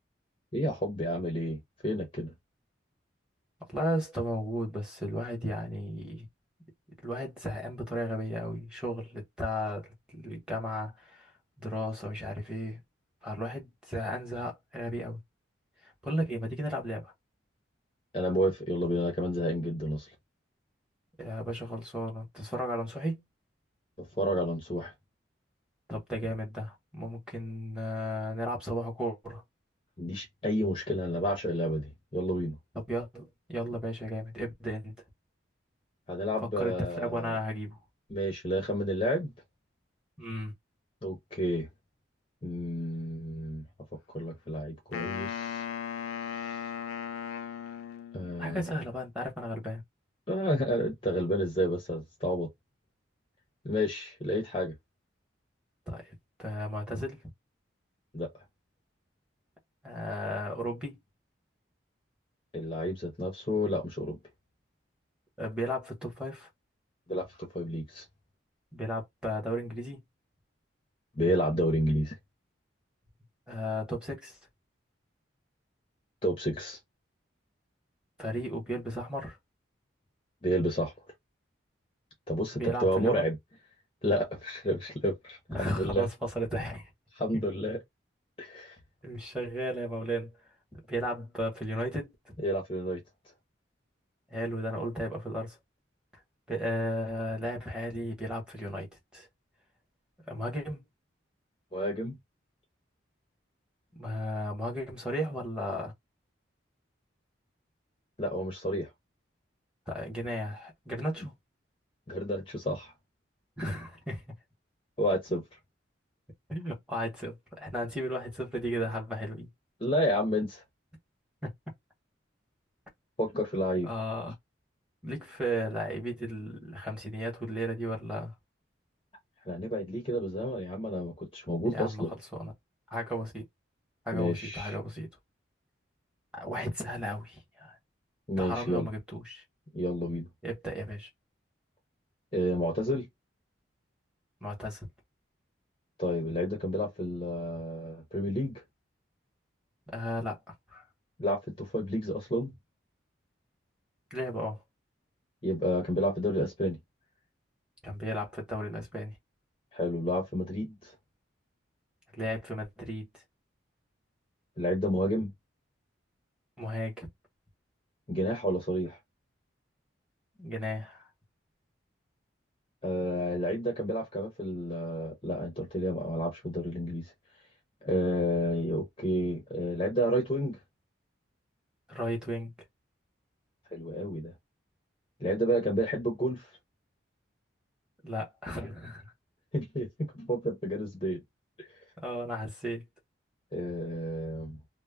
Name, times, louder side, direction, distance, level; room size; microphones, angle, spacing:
voice 1, 0.5-2.3 18.1-20.1 24.0-24.9 30.0-32.6 36.1-37.4 38.1-39.3 41.0-41.7 42.4-43.6 44.1-45.6 46.5-46.6 48.1-48.6 50.3-52.5 53.6-54.7 58.1-58.3 62.5-64.2 67.1-68.0 71.2-72.2 76.2-76.8 80.4-80.9 82.3-83.4 84.0-86.1 87.2-87.8 88.4-88.7 92.4-93.0 101.7-102.2 108.2-108.9 112.1-112.9 115.0-115.4 119.8-120.6 123.2-123.9 129.5-132.1 134.1-134.8 138.3-138.9 139.7-140.3 142.3-143.1 146.0-148.6 151.2-152.5 155.4-156.8 159.7-160.9 164.6-165.3 168.1-169.0 172.8-177.1 177.8-180.6 183.7-184.3 185.2-186.5 189.5-191.2 191.6-191.7 193.5-194.6, equal, 25° left, 0.5 m, -30 dB
voice 2, 3.6-6.3 7.0-11.3 11.6-12.8 13.2-15.2 15.8-17.1 21.2-23.2 25.9-29.4 32.9-34.9 36.6-37.8 40.2-40.5 48.4-49.8 55.9-56.1 56.4-57.2 59.8-61.0 65.4-66.5 68.7-70.0 73.5-74.4 78.2-79.4 82.5-83.2 85.5-86.9 89.0-90.3 90.7-92.3 94.3-95.6 96.5-98.9 99.1-99.3 100.3-100.8 103.9-105.9 109.9-111.3 113.6-114.2 116.5-119.5 121.4-121.5 123.8-124.3 125.0-128.3 131.7-132.0 132.3-132.5 132.9-133.4 134.1-135.1 136.3-137.8 138.4-139.4 140.4-141.1 144.4-144.9 149.9-150.4 150.7-150.8 154.1-154.6 157.8-159.2 162.1-163.2 166.6-167.1 170.4-171.1 181.9-182.5 188.0-189.1 192.0-192.8, equal, 5° right, 0.8 m, -35 dB
Wind instrument woodwind instrument, 44.9-48.4, left 8 dB, 90° left, 0.4 m, -37 dB
2.1 x 2.0 x 3.3 m
head